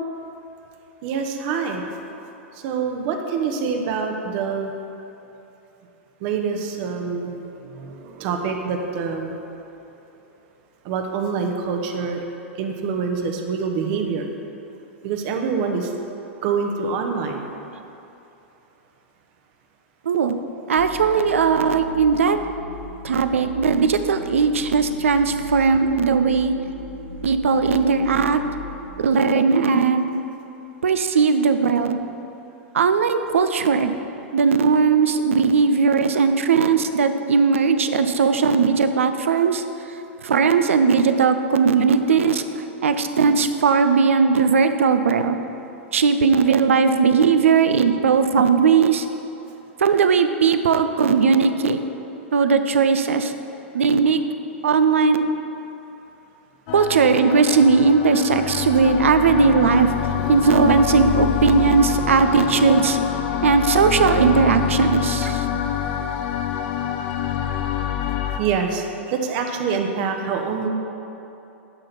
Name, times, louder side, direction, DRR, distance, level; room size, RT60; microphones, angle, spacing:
voice 1, 1.0-1.8 2.6-4.7 6.2-9.4 10.8-12.2 12.6-14.2 15.0-15.9 16.4-17.4 68.4-70.7, right 5 dB, 45° right, 4 dB, 0.9 m, -25 dB
voice 2, 20.7-22.4 23.0-26.5 27.2-28.4 29.0-30.1 30.8-32.0 32.7-33.9 34.3-39.6 40.2-42.4 42.8-45.4 45.9-49.0 49.8-51.8 52.3-53.3 53.7-54.2 54.6-55.2 56.7-59.9 60.3-63.0 63.4-65.4, right 5 dB, 75° right, 9 dB, 0.5 m, -18 dB
sound 1, 20.8-28.9, left 1 dB, 75° left, 1.1 m, -37 dB
sound 2, 56.7-68.4, left 10 dB, 50° left, 0.7 m, -26 dB
11.0 x 3.9 x 5.9 m, 2.9 s
hypercardioid pair, 105°, 7 cm